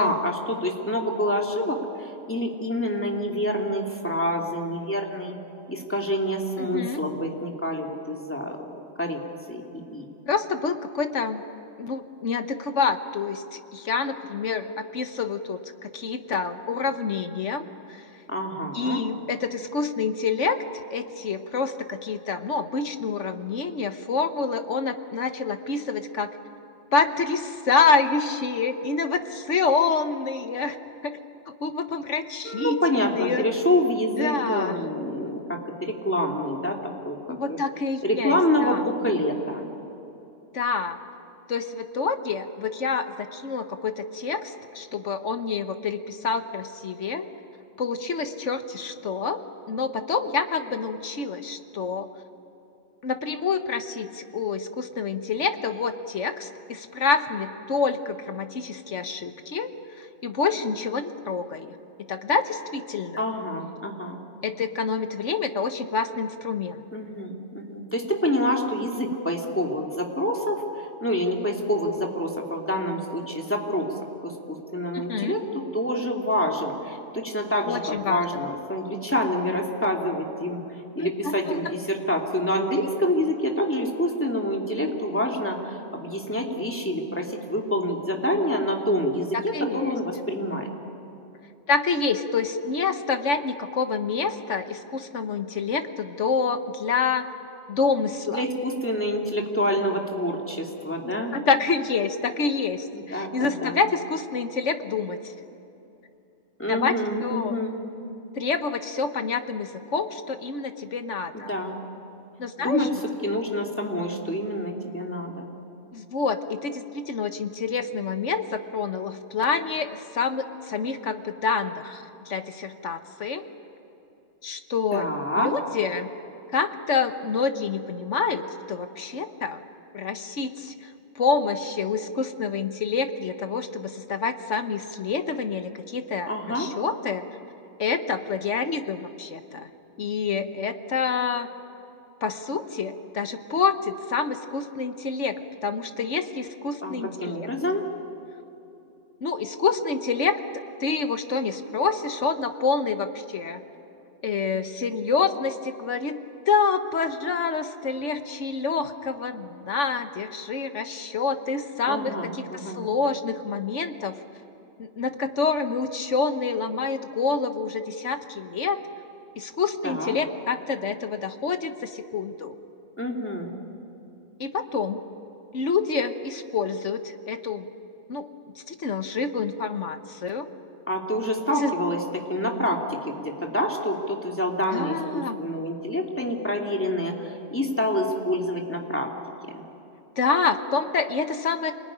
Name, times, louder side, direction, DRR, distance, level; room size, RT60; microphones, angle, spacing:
voice 1, 0.0-5.3 5.7-8.6 9.0-9.2 9.5-10.1 18.3-19.0 32.4-36.8 37.0-37.6 38.0-39.6 63.2-64.2 66.9-73.9 74.2-80.6 80.9-90.7 98.3-101.3 102.9-103.8 106.6-107.8 111.3-111.7 112.6-115.5 124.9-125.5 136.3-136.7 146.8-146.9 147.2-147.9 161.9-162.9 169.8-170.2 173.0-173.5 180.9-189.1 189.5-189.6, left 1 dB, 10° left, 0 dB, 2.7 m, -27 dB
voice 2, 6.6-7.0 10.3-11.4 11.8-18.0 18.7-20.6 20.9-26.3 26.9-30.8 31.0-31.2 31.5-33.5 34.2-34.8 37.3-38.8 40.5-41.0 41.5-47.3 47.8-52.1 53.0-61.8 62.1-63.3 64.4-66.8 74.9-75.4 77.7-78.5 81.0-81.6 89.3-90.0 91.7-97.3 97.7-98.4 101.0-105.3 106.7-106.9 107.2-107.5 108.3-111.5 112.4-112.9 115.9-123.5 124.4-125.1 125.3-126.1 126.5-129.6 129.9-137.3 137.8-139.7 140.0-141.5 142.2-147.5 149.2-150.4 150.8-153.6 154.2-156.2 156.5-164.2 164.8-168.8 169.4-172.5 174.4-175.0 175.5-177.7 178.1-178.3 178.7-180.5 181.6-181.7 184.7-185.4 190.2-191.7, left 5 dB, 85° left, 8 dB, 1.5 m, -27 dB
28.0 x 20.5 x 10.0 m, 2.9 s
omnidirectional pair, 1.2 m